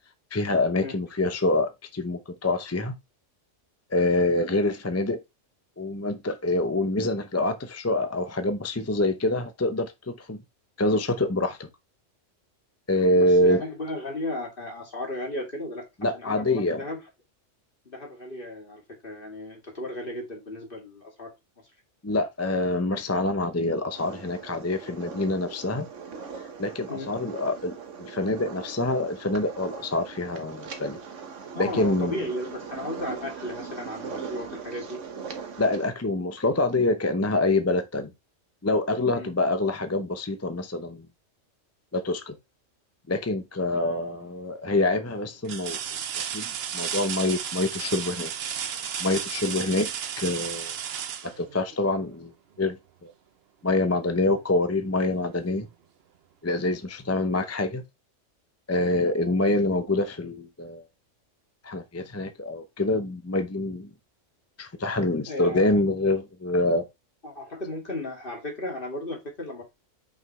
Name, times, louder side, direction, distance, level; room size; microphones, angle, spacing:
voice 1, 0.3-2.9 3.9-5.2 5.8-10.4 10.8-11.7 12.9-13.6 16.0-16.8 22.0-25.9 26.6-27.7 28.0-31.0 31.6-32.2 35.6-38.1 38.6-41.1 41.9-42.4 43.1-45.8 46.2-48.3 49.0-49.9 50.2-50.7 51.2-52.3 52.6-52.8 53.0-53.1 53.6-55.7 56.4-57.8 58.7-60.8 61.6-63.9 64.6-66.8, left 2 dB, 20° left, 0.4 m, -26 dB
voice 2, 13.2-15.8 16.1-17.0 17.9-21.3 26.9-27.1 31.5-35.0 39.1-39.3 65.3-65.8 67.2-69.6, left 1 dB, 45° left, 2.6 m, -35 dB
sound 1, 23.9-35.9, right 5 dB, 75° right, 1.5 m, -40 dB
sound 2, 43.7-44.2 44.7-44.8 45.4-52.1 53.9-54.0 54.5-55.5 56.9-57.0, right 8 dB, 60° right, 0.9 m, -34 dB
6.2 x 5.6 x 3.0 m
omnidirectional pair, 1.3 m